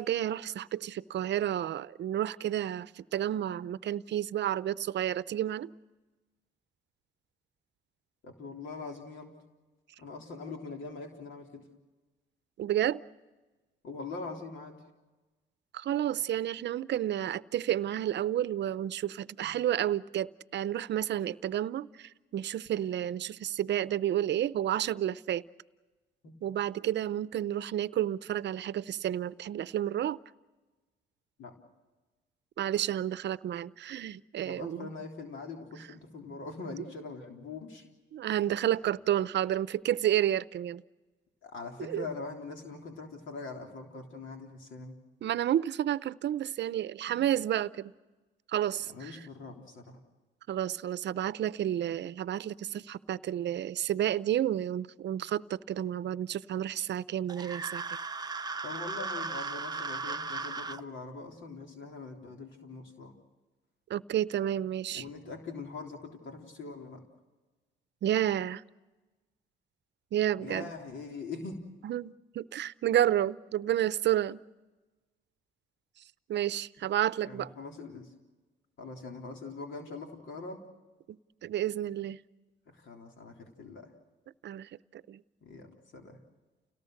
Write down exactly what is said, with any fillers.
جاية أروح لصاحبتي في القاهرة، نروح كده في التجمع مكان فيه سباق عربيات صغيرة، تيجي معنا؟ طب والله العظيم يلا. انا اصلا املك من الجامعه يكفي ان انا اعمل كده. بجد؟ والله العظيم عادي. خلاص يعني احنا ممكن أتفق معاها الأول و- ونشوف، هتبقى حلوة قوي بجد. آه، نروح مثلا التجمع، نشوف ال... نشوف السباق ده بيقول ايه، هو عشر لفات. وبعد كده ممكن نروح ناكل ونتفرج على حاجة في السينما. بتحب الأفلام الرعب؟ لا. معلش هندخلك معانا. والله ادخل آه، انا اي فيلم عادي بخش انت فيلم ورعب ماليش انا ما بحبوش. هندخلك كرتون، حاضر، في الكيدز اريا اركن يلا. على فكره انا واحد من الناس اللي ممكن تروح تتفرج على افلام كرتون عادي في السينما. ما انا ممكن اتفرج على كرتون، بس يعني الحماس بقى كده. لا خلاص. ماليش في الرعب بصراحه. خلاص خلاص هبعت لك ال... هبعت لك الصفحة بتاعت ال- السباق دي ون- ونخطط كده مع بعض، نشوف هنروح الساعة كام ونرجع الساعة كام. طب والله نقضي نفس لو كده ممكن نظبط ونجيب العربيه اصلا بحيث ان احنا ما نتبهدلش في المواصلات. اوكي تمام ماشي. ونتاكد من حوار اذا كنت بتعرف السوق ولا لا. ياه. ياه بجد. يا ايه. نجرب ربنا يسترها. ماشي هبعت لك يعني بقى. خلاص الأس... خلاص يعني خلاص الاسبوع الجاي ان شاء الله في القاهره. بإذن الله. خلاص على خيرة الله. على خير. يلا سلام.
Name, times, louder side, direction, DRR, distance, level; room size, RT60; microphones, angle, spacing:
voice 1, 0.0-5.7 12.6-13.0 15.7-25.4 26.4-30.2 32.6-34.9 38.1-40.8 41.8-42.1 45.2-47.9 48.5-49.2 50.5-57.8 63.9-65.0 68.0-68.6 70.1-70.7 71.8-74.4 76.3-77.5 81.4-82.2 84.4-84.7 85.1-85.2, right 11 dB, 60° right, 17 dB, 0.7 m, -31 dB
voice 2, 8.2-9.3 10.0-11.6 13.8-14.8 31.4-31.5 34.4-37.9 41.4-44.9 47.1-47.4 48.9-50.0 58.6-63.2 64.9-67.0 70.4-71.7 76.8-76.9 77.2-78.1 78.8-80.6 82.7-83.9 85.4-86.2, left 3 dB, 75° left, 2 dB, 3.6 m, -42 dB
sound 1, 57.3-60.8, right 4 dB, 20° right, 0.8 m, -36 dB
30.0 x 18.0 x 6.6 m, 1.2 s
cardioid pair, 90°, 20 cm